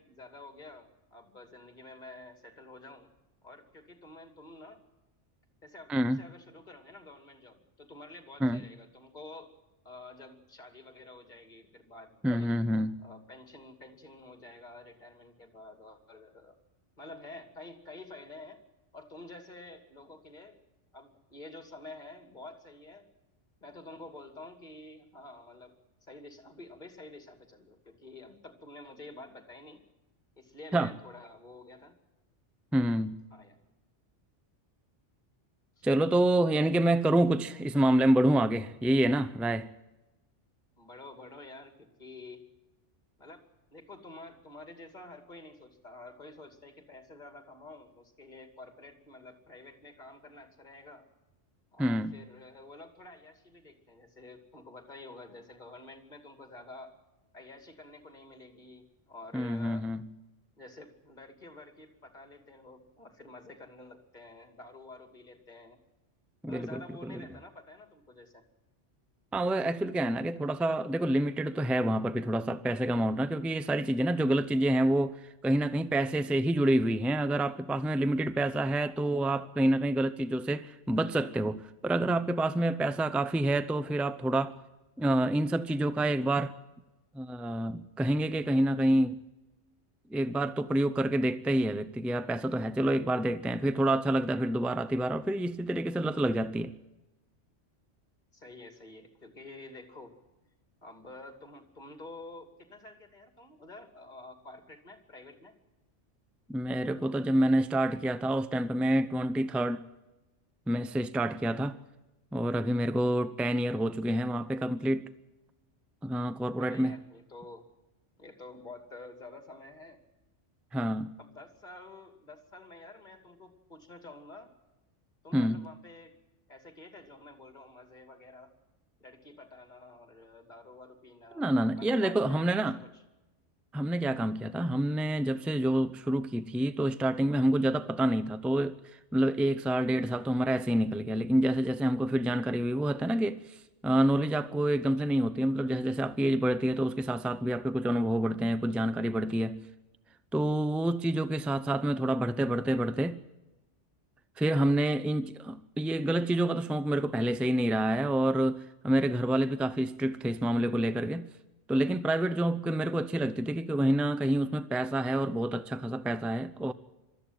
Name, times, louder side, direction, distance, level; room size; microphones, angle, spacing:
voice 1, 0.0-3.1 3.4-4.8 5.6-9.5 9.8-12.5 13.0-16.5 17.0-18.6 18.9-20.6 20.9-23.0 23.6-25.7 26.1-29.8 30.4-32.0 33.3-33.6 35.8-35.9 40.8-42.4 43.2-43.4 43.7-51.1 51.7-57.0 57.3-59.8 60.6-65.8 66.5-68.4 98.3-100.2 100.8-105.5 116.6-117.7 118.2-120.0 121.2-124.5 125.2-126.1 126.5-128.5 129.0-131.4 131.8-133.0, left 2 dB, 40° left, 2.9 m, -49 dB
voice 2, 5.9-6.2 8.4-8.6 12.2-13.0 30.7-30.9 32.7-33.2 35.8-39.7 51.8-52.2 59.3-60.1 66.4-67.2 69.3-84.6 85.0-86.5 87.1-89.2 90.1-96.7 106.5-109.8 110.7-111.8 112.3-115.1 116.0-117.0 120.7-121.1 125.3-125.6 131.3-132.8 133.7-149.6 150.3-153.2 154.4-161.3 161.7-166.7, right 1 dB, ahead, 0.6 m, -28 dB
23.0 x 14.0 x 9.1 m
omnidirectional pair, 1.2 m